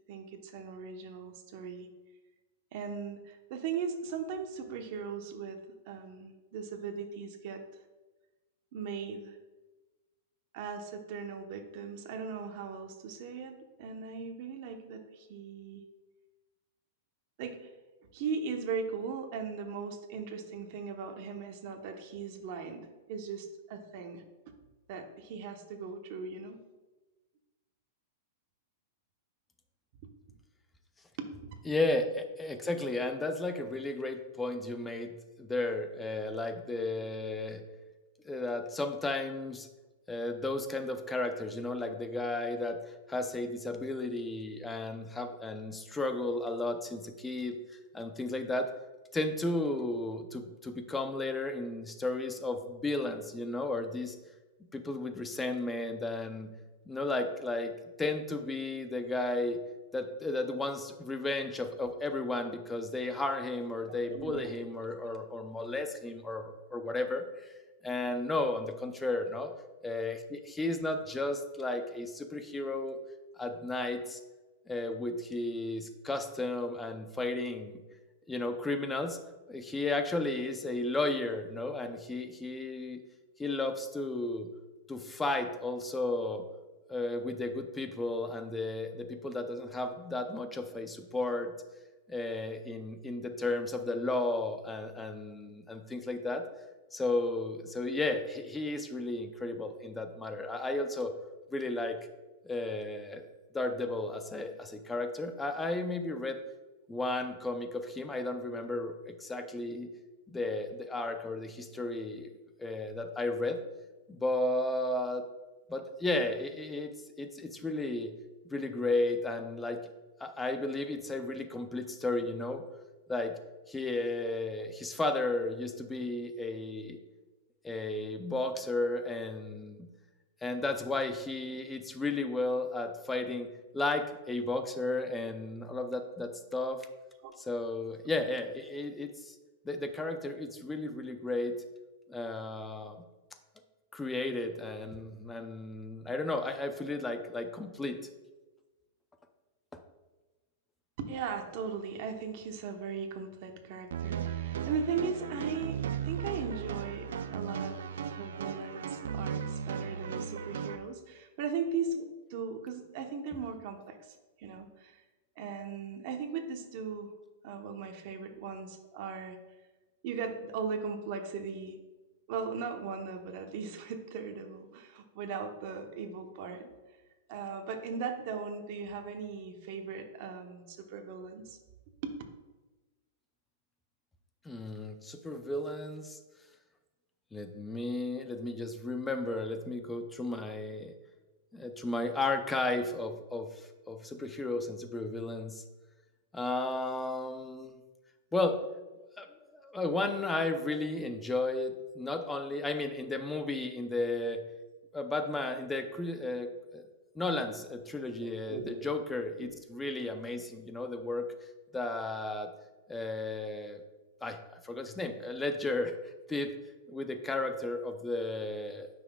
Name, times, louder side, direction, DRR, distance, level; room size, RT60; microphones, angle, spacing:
voice 1, 0.1-1.9 2.7-5.6 5.9-7.6 8.7-9.4 10.5-15.8 17.4-17.7 18.1-24.5 24.9-26.6 31.2-31.3 63.9-64.5 137.2-137.3 151.0-157.8 158.1-165.0 165.4-167.1 167.4-169.4 170.0-171.8 172.3-176.7 177.3-181.6 182.0-182.1 208.2-208.9 209.4-209.5, right 5 dB, 50° right, 5 dB, 0.9 m, -38 dB
voice 2, 31.7-37.6 38.2-39.7 40.1-42.8 43.1-48.7 49.1-54.2 54.7-56.5 56.9-57.7 58.0-59.6 59.9-67.5 67.8-69.5 69.8-73.0 73.4-74.2 74.7-77.8 78.3-79.2 79.5-83.0 83.4-84.5 84.9-86.5 86.9-91.5 92.1-96.4 96.9-101.1 101.5-102.0 102.4-103.3 103.5-106.4 106.9-109.9 110.3-112.3 112.6-113.6 114.1-115.3 115.7-118.1 118.5-119.8 120.2-122.6 123.1-123.3 123.7-127.0 127.6-129.9 130.4-136.9 137.4-139.3 139.6-141.6 142.1-143.0 143.9-148.0 184.4-186.2 187.3-190.9 191.5-195.6 196.3-197.8 198.3-198.6 199.2-199.3 199.5-204.4 204.9-206.8 207.1-211.3 211.7-212.5 212.9-213.8 214.2-214.4 214.6-216.0 216.3-216.5 216.9-218.9, left 2 dB, 10° left, 6 dB, 0.6 m, -34 dB
sound 1, 153.9-160.8, right 8 dB, 90° right, 0.5 m, -36 dB
9.3 x 6.1 x 2.3 m, 1.2 s
supercardioid pair, 150°, 0 cm